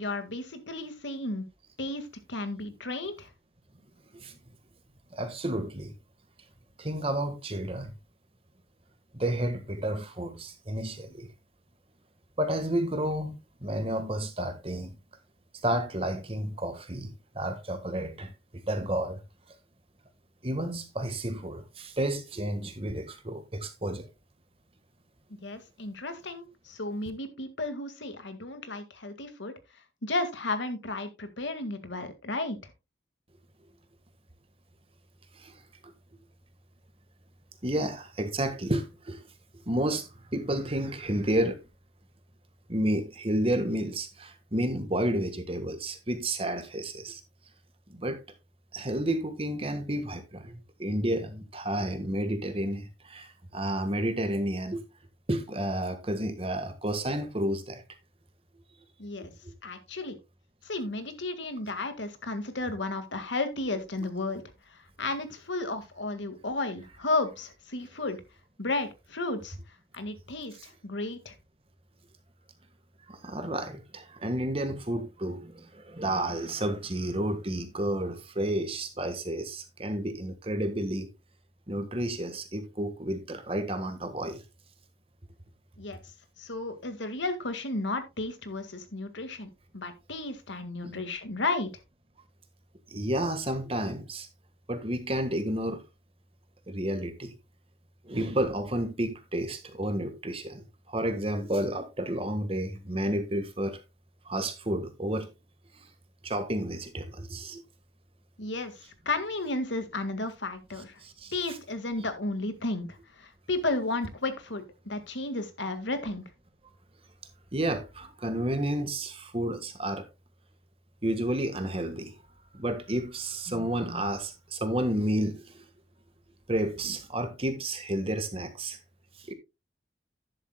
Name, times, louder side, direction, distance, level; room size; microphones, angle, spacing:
voice 1, 0.0-1.4 1.8-3.3 25.4-29.5 30.0-32.7 59.0-59.3 59.6-60.2 60.6-64.4 64.7-68.2 68.6-69.6 69.9-70.6 70.8-71.3 85.8-86.0 86.4-91.7 108.4-108.7 109.1-111.0 111.3-116.2, left 2 dB, 85° left, 1.9 m, -33 dB
voice 2, 5.1-5.9 6.8-7.9 9.1-11.3 12.4-15.0 15.6-19.2 20.4-24.1 35.4-35.5 37.6-39.2 39.7-41.6 42.7-47.2 47.9-48.2 48.7-54.8 55.3-57.8 59.4-59.5 73.1-81.1 81.7-84.4 90.8-91.0 92.9-94.3 94.7-95.8 96.7-97.3 98.0-103.8 104.3-105.3 106.2-107.6 111.0-111.3 117.5-120.1 121.0-122.2 122.5-125.4 126.5-128.8 129.3-129.4, right 1 dB, 30° right, 1.5 m, -31 dB
11.5 x 10.5 x 2.3 m
head